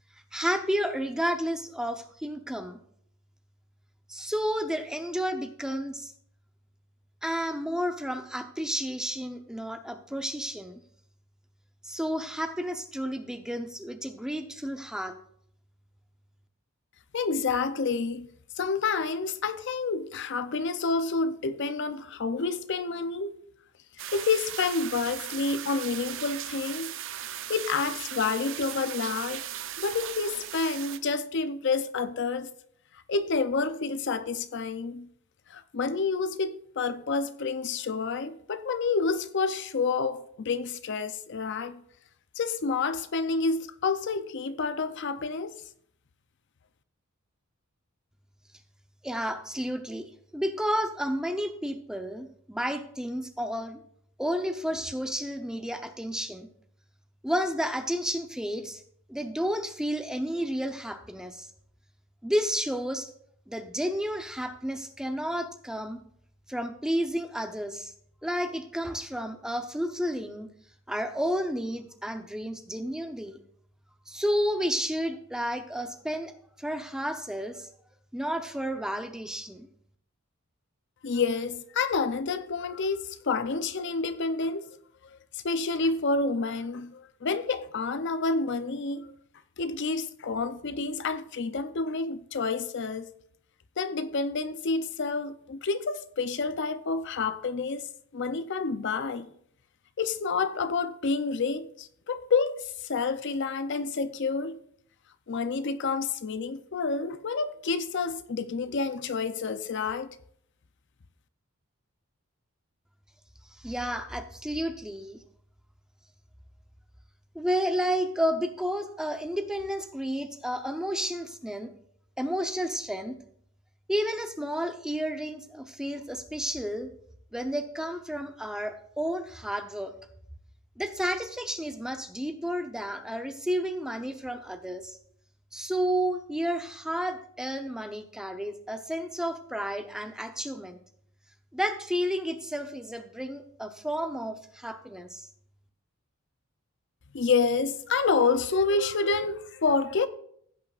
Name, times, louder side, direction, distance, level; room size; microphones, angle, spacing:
voice 1, 0.3-2.8 4.1-6.1 7.2-10.8 11.8-15.1 49.0-53.8 54.2-56.5 57.2-58.8 59.1-61.5 62.2-63.1 63.5-66.0 66.5-67.9 68.2-70.5 70.9-73.4 74.1-77.7 78.1-79.7 113.6-115.2 117.3-121.7 122.2-123.2 123.9-126.9 127.3-129.9 130.8-135.0 135.5-140.8 141.5-145.3, equal, 5° right, 0.7 m, -31 dB
voice 2, 17.1-18.3 18.6-23.4 24.1-26.9 27.5-29.5 29.8-32.5 33.1-35.1 35.5-41.8 42.4-45.6 81.0-84.7 85.0-89.1 89.6-93.1 93.8-99.3 100.0-104.6 105.3-110.1 147.1-150.1, left 4 dB, 55° left, 0.5 m, -29 dB
sound 1, 24.0-31.0, right 11 dB, 60° right, 0.6 m, -38 dB
15.5 x 8.4 x 2.4 m
head